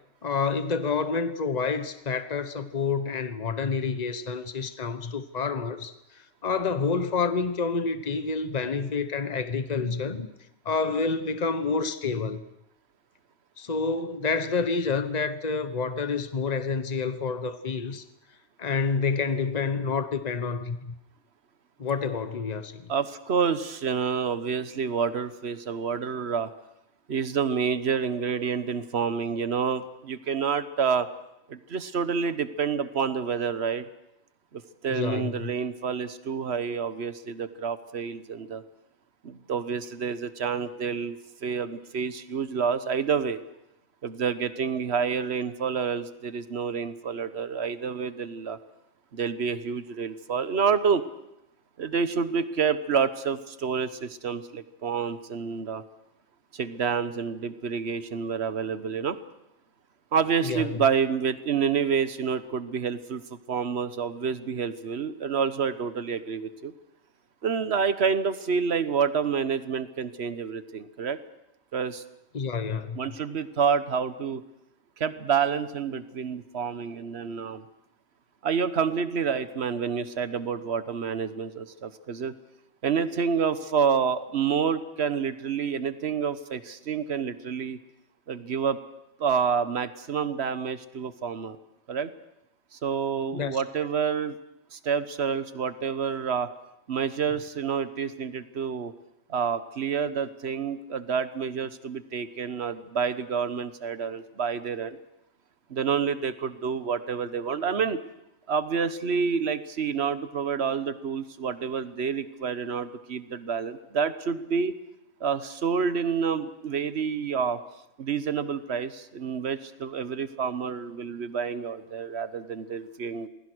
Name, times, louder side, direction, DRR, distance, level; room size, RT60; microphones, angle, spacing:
voice 1, 0.2-10.3 10.6-12.4 13.6-18.0 18.6-20.9 21.8-22.9 34.9-35.5 60.4-60.8 72.3-73.0 93.3-93.6, left 4 dB, 40° left, 11 dB, 1.2 m, -28 dB
voice 2, 22.9-26.5 27.1-31.1 31.5-33.9 34.5-38.6 39.2-43.4 44.0-48.6 49.1-51.0 51.8-55.8 56.5-59.2 60.1-63.2 63.5-66.7 67.4-71.2 71.7-72.0 73.0-74.4 75.0-77.6 78.4-82.3 82.8-87.8 88.3-88.8 89.2-91.6 91.9-92.1 92.7-94.4 94.7-96.5 96.9-98.9 99.3-105.0 105.7-108.0 108.5-114.7 115.2-117.6 118.0-123.3, right 6 dB, 75° right, 13 dB, 1.4 m, -28 dB
28.0 x 21.0 x 6.3 m, 0.87 s
omnidirectional pair, 1.1 m